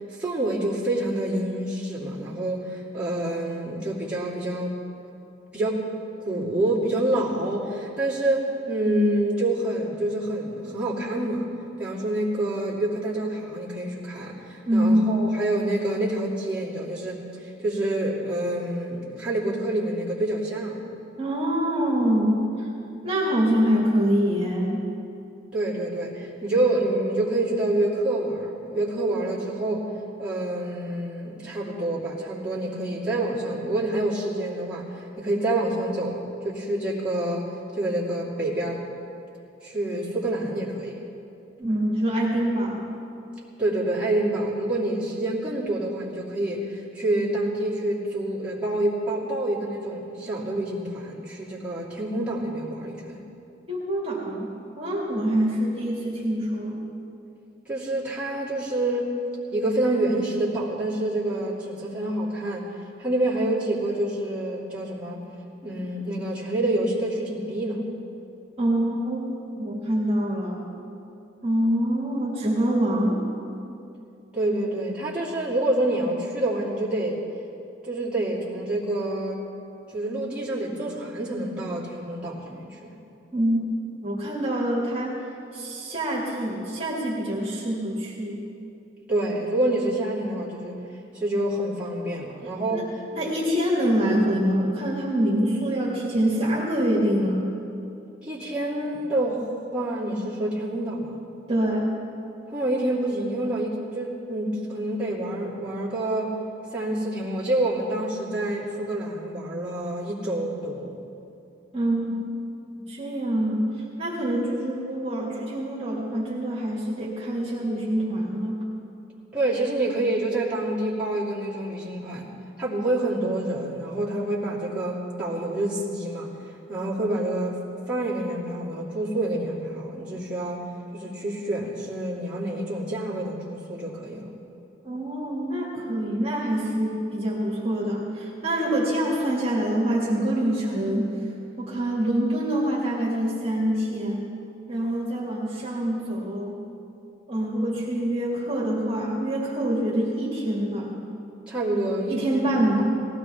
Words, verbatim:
氛围就非常的英式嘛，然后嗯、呃就比较比较比较古，比较老，但是嗯就很就是很很好看嘛。比方说那个约克大教堂，你可以去看，然后还有那个那条街，你知道就是就是嗯哈利波特里面那个对角巷。哦，那好像还可以耶。对对对，你就你就可以去到约克玩儿，约克玩了之后，嗯，差不多吧，差不多你可以再往上，如果你还有时间的话，你可以再往上走，就去这个这个这个北边儿，去苏格兰也可以。嗯，你说爱丁堡。对对对，爱丁堡，如果你时间更多的话，你就可以去当地去租呃包一包报一个那种小的旅行团，去这个天空岛那边玩一圈。天空岛，嗯，我还是第一次听说。就是它就是一个非常原始的岛，但是这个景色非常好看。它那边还有几个就是叫什么，嗯，那个《权力的游戏》的取景地呢。哦，我看到了。哦，指环王。对对对，它就是如果说你要去的话，你就得就是得从这个就是陆地上得坐船才能到天空岛上面去。嗯，我看到了它夏季夏季比较适合去。对，如果你是夏天的话，就是这就很方便了。然后那一天能来回吗？我看他们民宿要提前三个月订了。一天的话，你是说天空岛吗？对。天空岛一天不行，天空岛一就你可能得玩儿玩儿个三四天。我记得我们当时在苏格兰玩儿了一周多。嗯，这样，那可能就是如果去天空岛的话，真的还是得看一下旅行团了。对，其实你可以就在当地报一个那种旅行团，他不会很多人，然后他会把这个导游就是司机嘛，然后会把这个饭也给你安排好，然后住宿也给你安排好，你只需要就是去选是你要哪一种价位的住宿就可以了。哦，那可以，那还是比较不错的。那如果这样算下来的话，整个旅程，我看伦敦的话大概就三天，然后再往上走，嗯，如果去约克的话，约克我觉得一天吧，差不多一天半吧。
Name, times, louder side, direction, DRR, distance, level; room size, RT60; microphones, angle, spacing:
voice 1, 0.1-4.8 5.5-5.9 6.2-11.5 11.8-20.8 25.5-29.8 30.2-38.8 39.6-40.9 43.6-53.2 57.7-59.1 59.5-62.7 63.0-65.2 65.6-67.8 74.3-77.2 77.8-79.4 79.9-82.9 89.1-90.8 91.1-92.9 98.2-101.2 102.5-106.3 106.7-110.9 119.3-122.3 122.6-126.3 126.7-127.6 127.9-130.6 130.9-134.3 151.5-152.4, right 1 dB, 5° right, -8 dB, 2.6 m, -27 dB
voice 2, 14.7-15.2 21.2-22.5 23.0-24.8 41.6-42.9 53.7-54.5 54.8-56.8 68.6-70.7 71.4-73.2 83.3-83.6 84.0-85.2 85.5-88.4 92.7-92.9 93.1-97.5 101.5-101.9 111.7-112.3 112.9-113.6 114.0-118.7 134.8-141.1 141.6-144.3 144.7-146.6 147.3-151.0 152.1-152.9, right 1 dB, 30° right, -5 dB, 2.1 m, -25 dB
18.5 x 15.5 x 3.5 m, 2.6 s
head